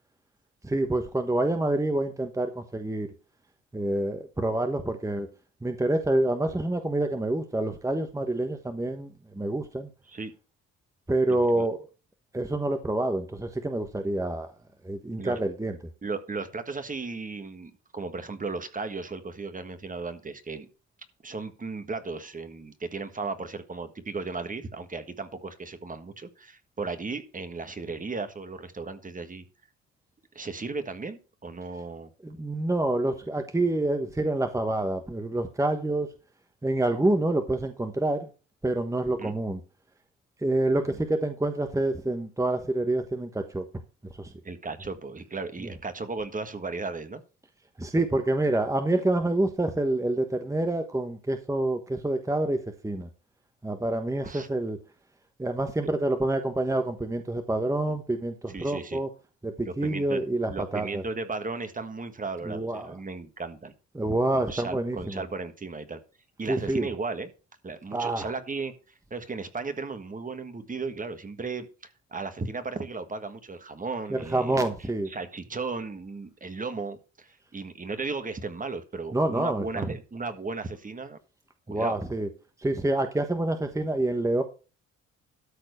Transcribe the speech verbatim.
Sí, pues cuando vaya a Madrid voy a intentar conseguir eh, probarlos porque me interesa. Además es una comida que me gusta. Los callos madrileños también me gustan, Sí, sí, sí. pero eso no lo he probado. Entonces sí que me gustaría eh, Los, hincarle el diente. lo- los platos así, como por ejemplo los callos o el cocido que has mencionado antes, que son mm, platos em, que tienen fama por ser como típicos de Madrid, aunque aquí tampoco es que se coman mucho, por allí, en las sidrerías o en los restaurantes de allí, ¿se sirve también o no? No, los, aquí eh, sirven la fabada, pero los callos en algunos lo puedes encontrar, pero no es lo Mm. común. Eh, lo que sí que te encuentras es en todas las cirerías tienen cachopo, eso sí. El cachopo, y claro, y el cachopo con todas sus variedades, ¿no? Sí, porque mira, a mí el que más me gusta es el, el de ternera con queso, queso de cabra y cecina. Ah, para mí ese es el... y además siempre te lo ponen acompañado con pimientos de padrón, pimientos Sí, sí, sí. rojos, de Los piquillo pimientos, y las los patatas. pimientos de Padrón están muy infravalorados, ¿eh? A ¡Guau! mí me encantan. ¡Guau! Con Están sal, con sal buenísimos. por encima y tal. Y la Sí, cecina sí. igual, ¿eh? La- mucho, se habla Ah, aquí, claro, es que en España tenemos muy buen embutido y claro, siempre a la cecina parece que la opaca mucho el jamón, el eh, jamón, sí. salchichón, el lomo. Y, y no te digo que estén malos, pero No, una no, buena, están... ce- una buena cecina, Guau, cuidado. sí. Sí, sí, aquí hacen buena cecina y en León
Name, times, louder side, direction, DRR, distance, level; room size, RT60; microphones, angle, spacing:
voice 1, 0.6-3.1 3.7-5.3 5.6-9.9 11.1-11.8 12.3-14.5 14.8-15.8 32.2-36.1 36.6-38.3 38.6-39.6 40.4-43.6 44.2-44.3 47.8-53.1 53.6-54.8 55.4-59.1 59.4-61.0 62.5-63.0 63.9-65.2 66.5-66.9 67.9-68.3 74.1-75.1 79.1-79.9 81.7-82.3 82.6-84.4, right 2 dB, 10° right, 7 dB, 1.1 m, -27 dB
voice 2, 11.3-11.7 15.2-15.4 16.0-20.7 21.2-29.4 30.3-32.1 39.2-39.4 40.9-41.0 44.4-47.2 54.2-54.5 57.9-58.0 58.5-59.0 59.6-60.2 60.5-63.7 64.3-66.0 66.4-67.3 67.6-68.7 69.1-71.7 72.1-74.7 75.0-81.2 81.7-82.0, right 4 dB, 25° right, 9 dB, 1.5 m, -35 dB
13.0 x 4.3 x 6.6 m, 0.34 s
cardioid pair, 90°, 30 cm